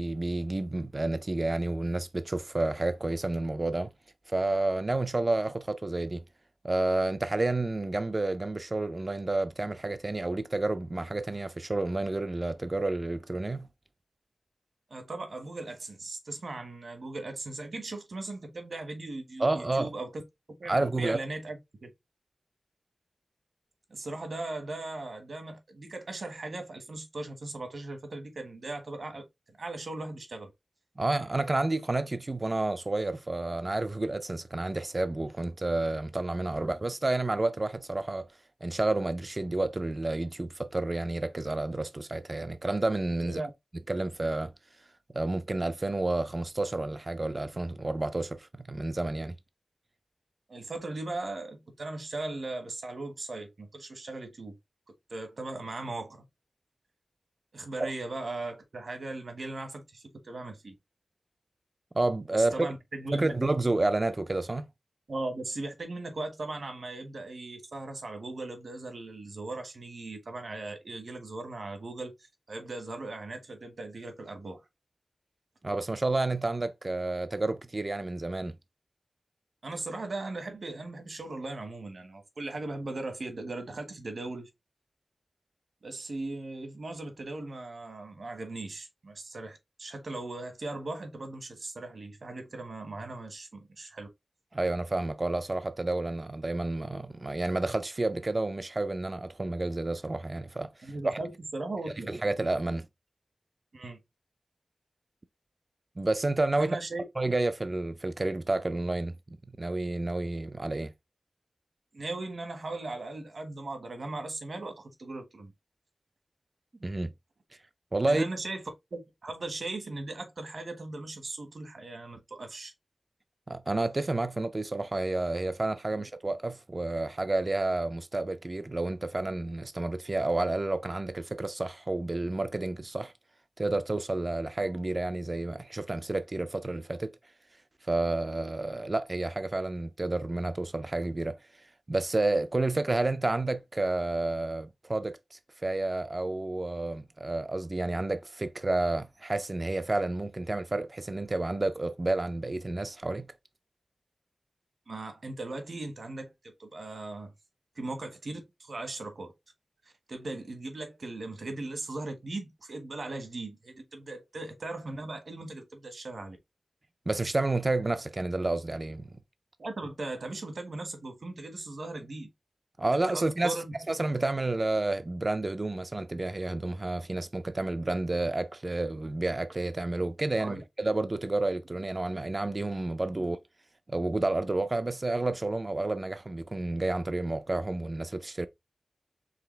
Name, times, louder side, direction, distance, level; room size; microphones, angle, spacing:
voice 1, 0.0-3.9 4.3-6.2 6.6-13.7 19.4-19.9 20.7-21.2 31.0-38.3 38.6-43.4 43.9-44.5 45.1-49.3 57.8-57.9 62.0-62.7 63.1-64.7 75.6-78.5 94.5-100.7 101.0-101.2 102.1-102.9 106.0-106.7 107.2-109.1 109.6-110.9 116.8-117.1 117.9-118.2 123.5-133.1 133.6-137.1 137.9-141.4 141.9-153.3 167.1-169.1 172.8-173.6 173.9-183.4 183.9-188.5, right 2 dB, 40° right, 0.4 m, -30 dB
voice 2, 14.9-20.1 20.6-21.9 23.9-29.2 29.6-30.5 43.2-43.5 50.5-54.6 55.1-56.2 57.5-60.7 62.3-63.3 65.1-72.1 72.5-74.6 79.6-84.5 85.8-94.1 100.8-102.1 103.7-104.0 106.6-107.0 111.9-115.5 118.1-122.7 154.9-157.3 157.8-159.3 160.1-166.4 169.6-172.3 173.1-173.7 180.4-180.6, right 2 dB, 80° right, 1.4 m, -38 dB
4.9 x 3.3 x 3.2 m
wide cardioid pair, 70°, 0 cm